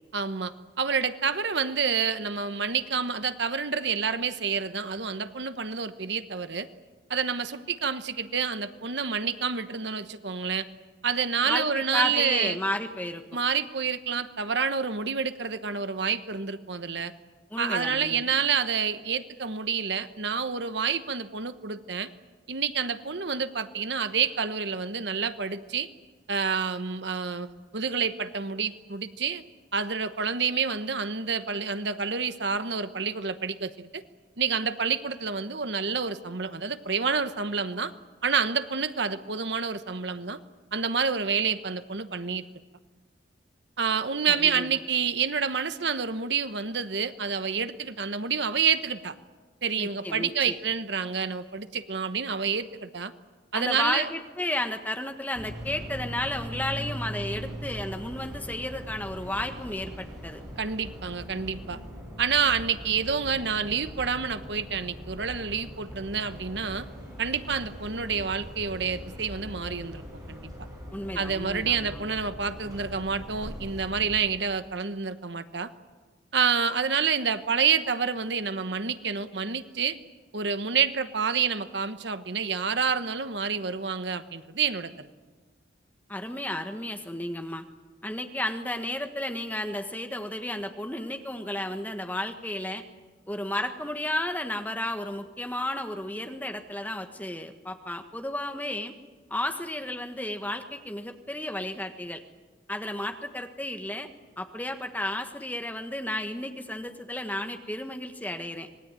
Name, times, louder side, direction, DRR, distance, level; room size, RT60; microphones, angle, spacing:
voice 1, 0.1-6.7 7.1-10.7 11.0-12.6 13.3-17.1 17.6-22.1 22.5-25.9 26.3-27.5 27.7-29.4 29.7-34.0 34.4-37.9 38.2-40.4 40.7-42.4 43.8-49.1 49.6-53.1 53.5-54.1 60.6-61.8 62.2-66.8 67.2-70.0 70.3-70.4 71.1-75.7 76.3-80.0 80.3-85.1, right 6 dB, 70° right, 11 dB, 1.1 m, -28 dB
voice 2, 11.5-13.2 17.5-18.2 44.3-44.8 49.8-50.6 53.5-60.4 70.9-72.0 86.1-87.6 88.0-92.8 93.3-98.9 99.3-102.2 102.7-104.1 104.4-108.7, left 1 dB, 10° left, 6 dB, 1.5 m, -33 dB
sound 1, 55.3-74.3, equal, 20° right, 7.0 m, -41 dB
26.5 x 20.0 x 9.1 m, 1.4 s
head